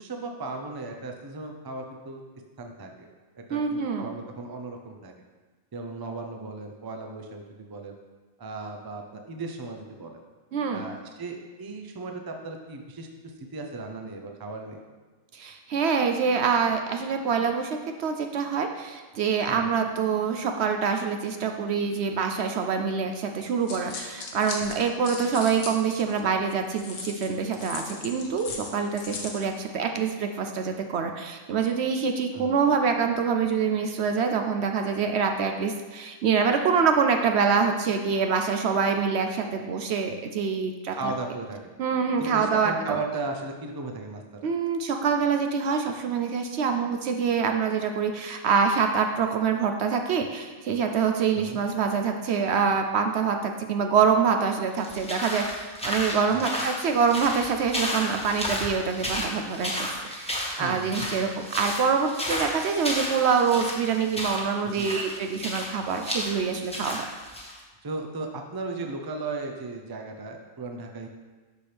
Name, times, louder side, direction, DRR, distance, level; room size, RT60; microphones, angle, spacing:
voice 1, 0.0-2.2 2.6-3.1 3.3-5.1 5.7-7.9 8.4-10.2 10.7-13.1 13.4-14.8 19.5-19.7 32.3-32.6 40.9-41.7 42.2-44.5 51.3-51.6 56.3-56.6 60.6-60.9 64.6-64.9 67.8-71.1, right 3 dB, 25° right, 3 dB, 0.5 m, -36 dB
voice 2, 3.5-4.1 10.5-10.9 15.3-41.1 41.8-43.0 44.4-59.9 60.2-67.0, right 6 dB, 65° right, 5 dB, 0.8 m, -25 dB
sound 1, 23.4-26.2 26.8-29.5, left 4 dB, 75° left, 1.3 m, -38 dB
sound 2, 54.8-67.6, left 1 dB, 5° left, 1.1 m, -33 dB
11.5 x 4.3 x 3.4 m, 1.3 s
omnidirectional pair, 1.3 m